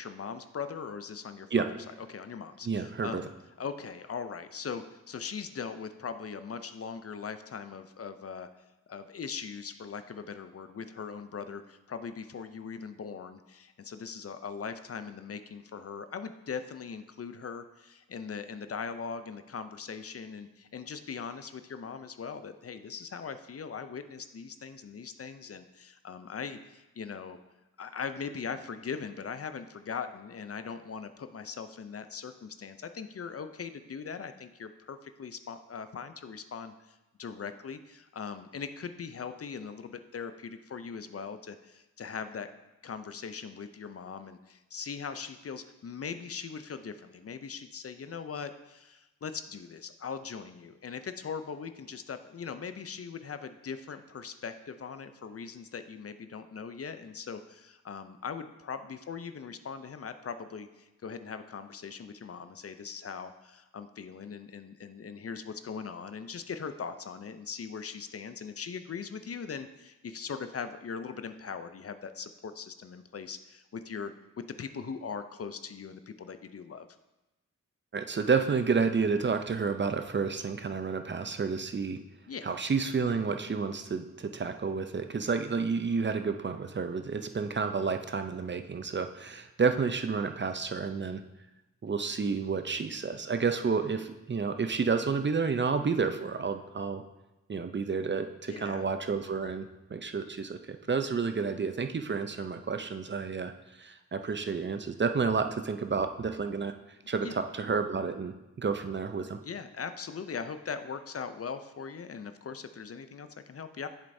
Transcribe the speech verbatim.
your mom's brother, or is this on your Yeah. father's side? Okay, on your mom's. Yeah, her Um, brother. okay, all right. So so she's dealt with probably a much longer lifetime of of uh of issues, for lack of a better word, with her own brother, probably before you were even born. And so this is a, a lifetime in the making for her. I would definitely include her in the in the dialogue, in the conversation, and and just be honest with your mom as well, that hey, this is how I feel. I witnessed these things and these things, and um, I, you know, I, I maybe I've forgiven, but I haven't forgotten, and I don't want to put myself in that circumstance. I think you're okay to do that. I think you're perfectly spo- uh, fine to respond directly, um, and it could be healthy and a little bit therapeutic for you as well to to have that conversation with your mom and see how she feels. Maybe she would feel differently. Maybe she'd say, you know what, let's do this. I'll join you. And if it's horrible, we can just up, you know, maybe she would have a different perspective on it for reasons that you maybe don't know yet. And so um, I would probably, before you even respond to him, I'd probably go ahead and have a conversation with your mom and say, this is how I'm feeling, and, and, and, and here's what's going on, and just get her thoughts on it and see where she stands. And if she agrees with you, then you sort of have, you're a little bit empowered. You have that support system in place with your, with the people who are close to you and the people that you do love. Right, so definitely a good idea to talk to her about it first and kind of run it past her to see how Yeah. she's feeling, what she wants to to tackle with it. Because like, like you, you had a good point with her. It- It's been kind of a lifetime in the making, so definitely should run it past her, and then we'll see what she says. I guess we'll if you know if she does want to be there, you know, I'll be there for her. I'll I'll you know be there to to kind of Yeah. watch over her and make sure that she's okay. But that was a really good idea. Thank you for answering my questions. I uh, I appreciate your answers. Definitely a lot to think about. Definitely gonna try to Yeah. talk to her about it and go from there with them. Yeah, absolutely. I hope that works out well for you. And of course, if there's anything else I can help you out.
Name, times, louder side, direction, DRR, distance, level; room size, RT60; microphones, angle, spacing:
voice 1, 0.0-1.8 2.1-3.3 3.6-8.5 8.9-27.4 27.8-42.5 42.8-76.9 82.3-82.6 98.5-98.9 107.0-107.4 109.4-113.9, left 6 dB, 45° left, 10 dB, 0.5 m, -40 dB
voice 2, 2.7-3.2 77.9-82.0 82.4-91.2 91.8-97.0 97.5-103.5 103.8-106.7 107.1-109.4, right 5 dB, 35° right, 8 dB, 0.6 m, -30 dB
7.5 x 7.3 x 2.7 m, 0.99 s
cardioid pair, 45°, 32 cm